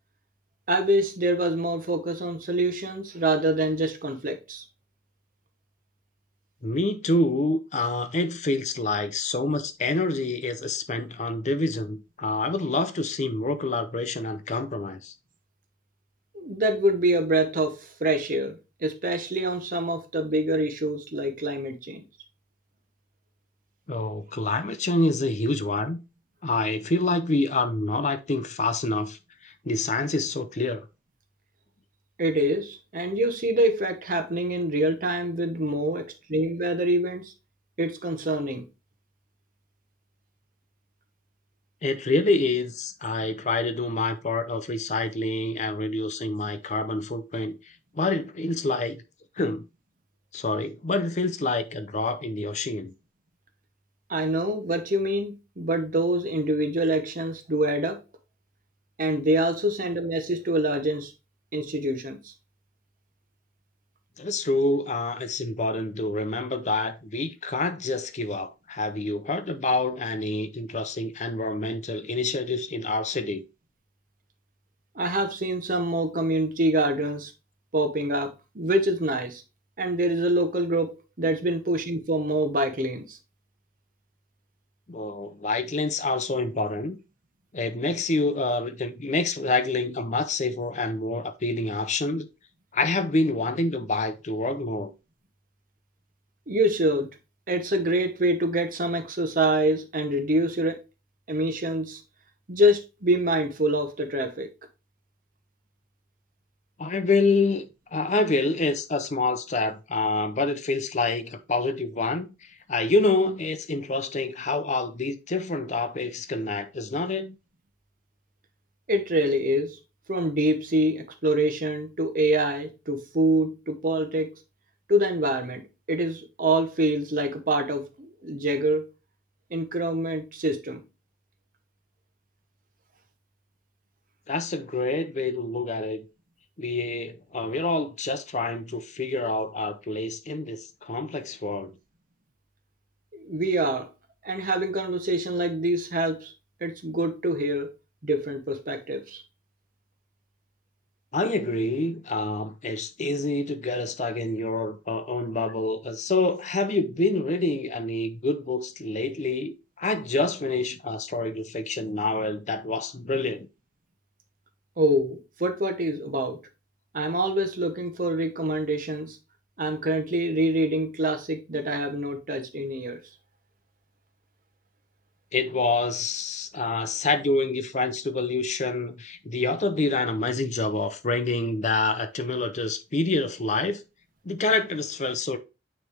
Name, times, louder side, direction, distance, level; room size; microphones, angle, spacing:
voice 1, 0.7-4.6 16.3-22.0 32.2-37.3 37.8-38.7 54.1-58.0 59.0-61.1 61.5-62.3 74.9-77.3 77.7-79.4 79.8-83.2 96.5-97.1 97.5-100.8 101.3-102.0 102.5-104.5 118.9-119.8 120.1-124.3 124.9-125.6 125.9-128.9 129.5-130.8 143.1-143.9 144.2-146.3 146.6-147.7 148.0-149.2 164.8-166.4 166.9-169.2 169.6-173.0, right 1 dB, 50° right, 1.0 m, -25 dB
voice 2, 6.6-15.1 23.9-26.0 26.4-29.2 29.4-30.9 41.8-47.5 47.9-49.0 49.4-49.6 50.3-52.9 64.2-73.4 84.9-87.0 87.5-92.3 92.7-94.9 106.8-112.3 112.7-117.3 134.3-136.1 136.6-141.7 151.1-163.5 175.3-183.8 184.2-185.4, left 2 dB, 40° left, 0.6 m, -27 dB
9.2 x 3.3 x 3.4 m
head